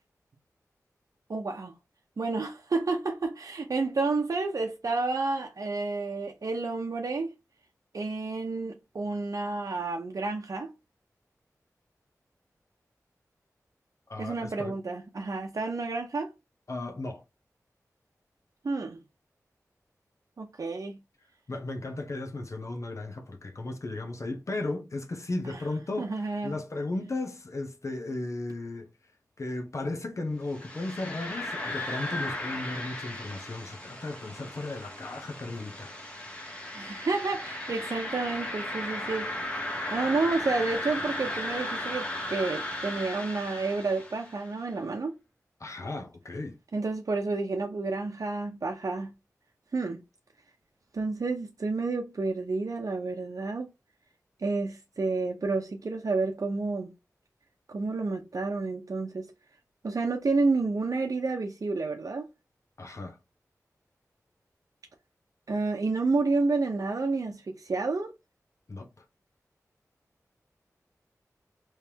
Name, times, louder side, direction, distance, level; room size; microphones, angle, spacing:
voice 1, 1.3-1.7 2.2-7.3 7.9-10.7 14.2-16.3 18.6-19.0 20.4-21.0 25.5-25.6 26.0-26.6 36.7-39.3 39.9-45.1 46.7-49.1 49.7-50.0 50.9-53.7 54.4-56.9 57.7-59.3 59.8-62.3 65.5-68.1, right 3 dB, 65° right, 0.6 m, -30 dB
voice 2, 14.1-14.8 16.7-17.2 21.5-28.9 29.4-36.1 45.6-46.6 62.8-63.2 68.7-68.9, left 2 dB, 55° left, 1.0 m, -35 dB
sound 1, 30.5-44.4, left 1 dB, 20° left, 1.5 m, -36 dB
3.5 x 3.1 x 2.8 m
wide cardioid pair, 55°, 6 cm